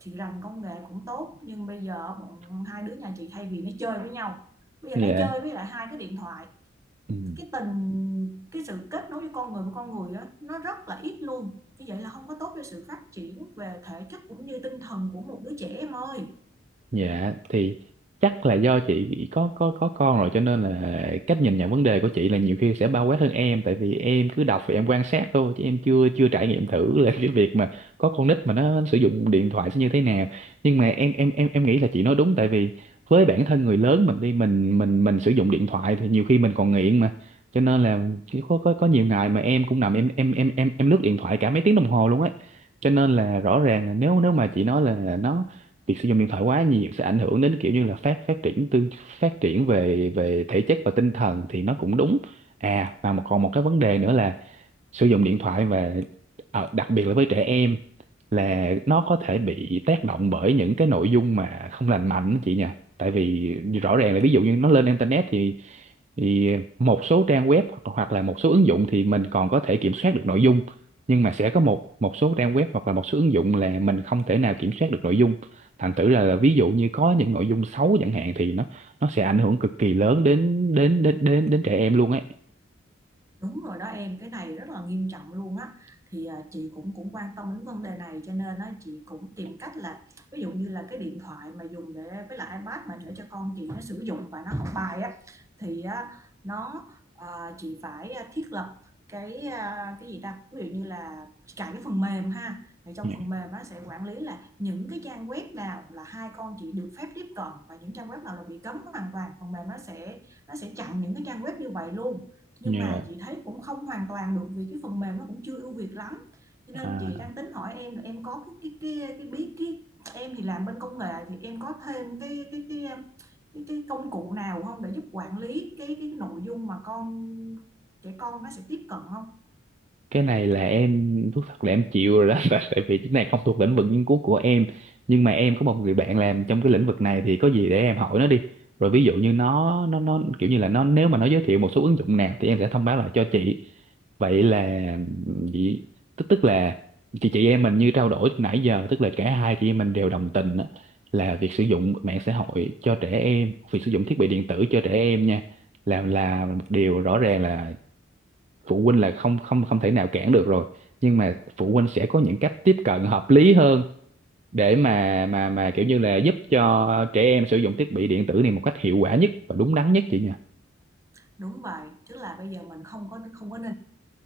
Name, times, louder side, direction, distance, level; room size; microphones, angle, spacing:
voice 1, 0.0-4.4 4.8-6.5 7.4-16.3 83.4-98.8 99.1-112.3 112.6-116.3 116.7-127.6 128.0-129.4 171.1-173.7, right 1 dB, 15° right, 1.0 m, -35 dB
voice 2, 5.0-5.3 7.1-7.4 16.9-17.8 18.2-54.6 54.9-56.1 56.5-57.8 58.3-62.7 63.0-65.9 66.2-70.6 71.1-82.2 103.0-103.2 112.7-113.0 116.8-117.1 130.1-138.4 138.8-143.6 144.2-145.8 146.3-146.8 147.2-150.9 151.1-155.4 155.9-157.8 158.7-160.7 161.0-163.9 164.5-170.4, right 3 dB, 35° right, 0.5 m, -22 dB
15.5 x 9.6 x 6.0 m
head